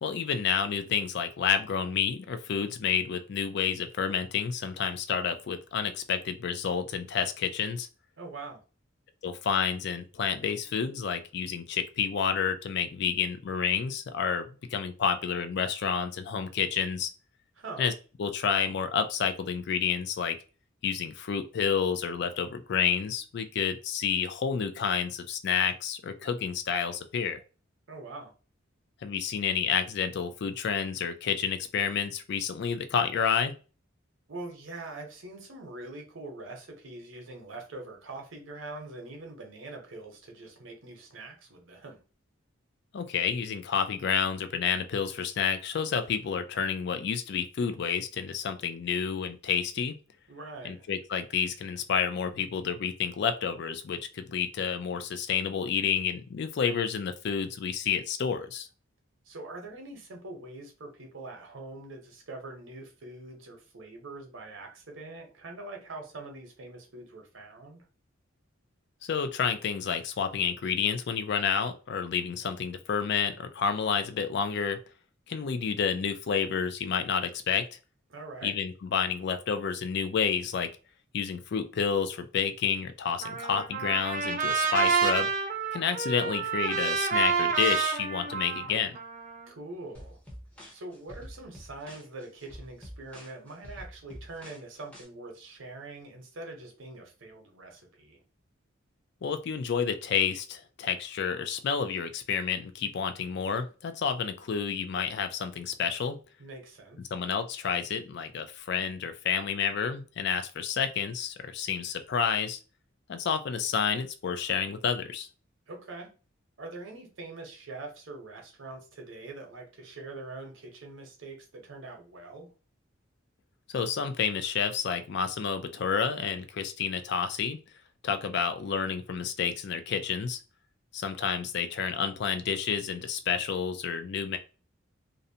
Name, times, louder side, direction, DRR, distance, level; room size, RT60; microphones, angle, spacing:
voice 1, 0.0-7.9 9.2-17.1 17.8-17.9 18.2-20.4 20.8-27.4 29.0-33.5 42.9-49.9 50.6-58.7 69.0-74.8 75.3-77.7 78.4-80.7 81.1-85.3 85.7-88.9 99.2-106.2 107.1-112.6 113.1-115.3 123.7-127.6 128.0-130.4 130.9-134.4, left 7 dB, 55° left, 10 dB, 0.3 m, -29 dB
voice 2, 8.2-8.6 17.6-17.8 27.9-28.3 34.3-42.0 50.3-50.8 59.2-67.8 78.1-78.5 89.5-90.2 90.7-98.2 106.4-107.1 115.7-116.1 116.6-122.5, right 2 dB, 70° right, 2 dB, 0.8 m, -43 dB
Trumpet, 83.2-89.5, right 5 dB, 40° right, 0.4 m, -28 dB
sound 1, 89.9-95.0, equal, 5° left, 0.6 m, -47 dB
2.6 x 2.1 x 2.6 m, 0.34 s
head